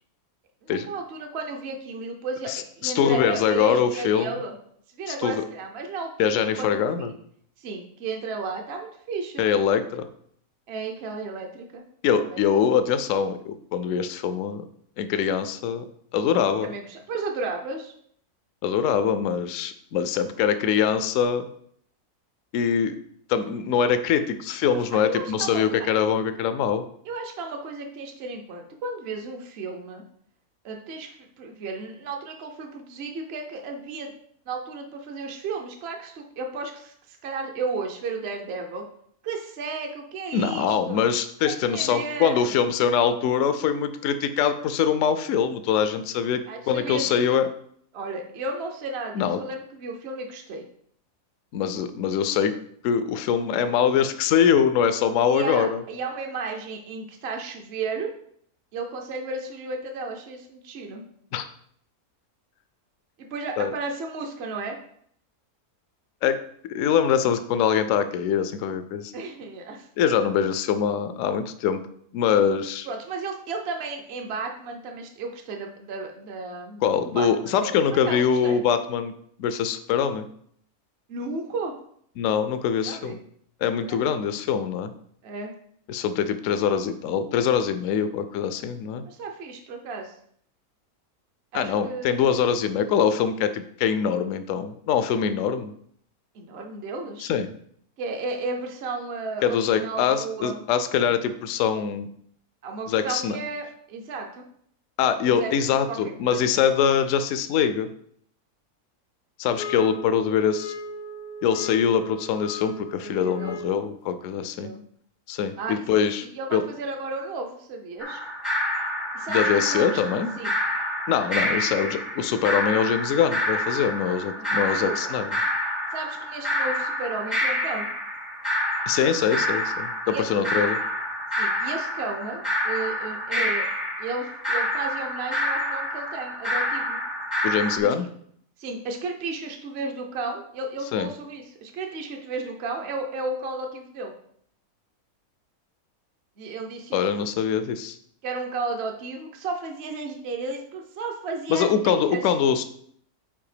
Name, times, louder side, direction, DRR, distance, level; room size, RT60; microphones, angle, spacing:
voice 1, 0.6-4.6 4.9-7.1 7.6-9.5 10.7-11.8 12.2-12.4 16.6-17.9 24.7-25.6 27.0-30.0 30.6-34.1 34.5-38.8 39.2-41.1 41.7-42.6 46.5-47.4 47.9-50.7 55.3-58.1 58.7-61.0 63.2-64.8 69.1-69.9 72.8-78.6 81.1-81.8 82.8-83.2 83.8-84.3 85.2-85.5 89.0-90.1 91.5-92.2 96.3-97.3 98.0-100.6 102.6-104.5 105.2-105.5 105.9-106.6 113.2-113.6 114.3-114.8 115.6-115.8 116.2-118.2 119.1-120.0 120.4-120.6 121.4-121.6 124.4-125.1 125.9-127.9 130.1-130.6 131.4-133.7 134.0-137.0 137.8-137.9 138.6-144.1 146.4-147.3 148.2-152.3, right 3 dB, 50° right, 2 dB, 0.9 m, -34 dB
voice 2, 2.5-4.3 5.1-5.4 6.2-7.1 9.4-10.1 12.0-14.6 15.0-15.9 16.1-16.7 18.6-21.5 22.5-23.0 23.3-26.8 40.3-46.4 46.7-47.5 49.1-49.4 51.5-52.5 52.8-55.8 61.3-61.4 63.6-63.7 66.2-66.4 66.7-69.1 70.0-71.8 72.1-72.9 76.8-79.1 79.4-80.3 82.2-83.2 83.6-84.9 85.9-89.0 91.5-95.7 97.2-97.5 99.4-102.1 102.9-103.4 105.0-107.9 109.4-110.7 111.4-114.7 115.3-116.3 116.5-116.6 119.3-120.3 121.1-125.3 128.9-130.8 137.4-138.1 140.9-141.1 146.9-148.0 151.5-152.6, left 7 dB, 70° left, 10 dB, 0.9 m, -23 dB
sound 1, 109.6-113.9, left 1 dB, 90° left, 1.3 m, -36 dB
sound 2, 118.0-137.8, left 1 dB, ahead, 0.5 m, -28 dB
5.7 x 4.4 x 4.9 m, 0.65 s
omnidirectional pair, 1.6 m